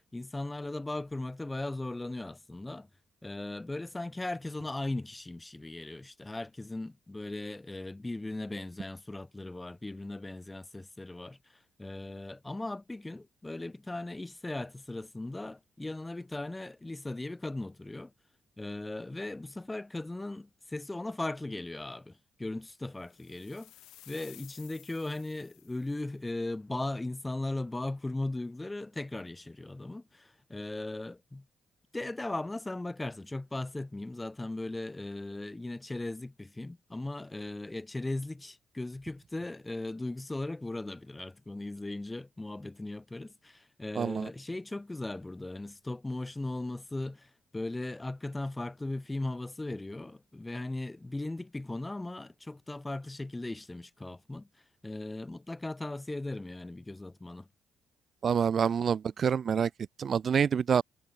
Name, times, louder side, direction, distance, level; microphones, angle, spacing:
voice 1, 0.1-2.9 3.2-18.1 18.6-23.7 24.1-31.5 31.9-54.5 54.8-57.5, left 2 dB, 15° left, 5.1 m, -38 dB
sound 1, 23.0-26.1, left 15 dB, 85° left, 4.5 m, -55 dB
voice 2, 44.0-44.3 58.2-59.7 60.0-60.8, right 7 dB, 50° right, 0.3 m, -27 dB
cardioid pair, 90°, 0 cm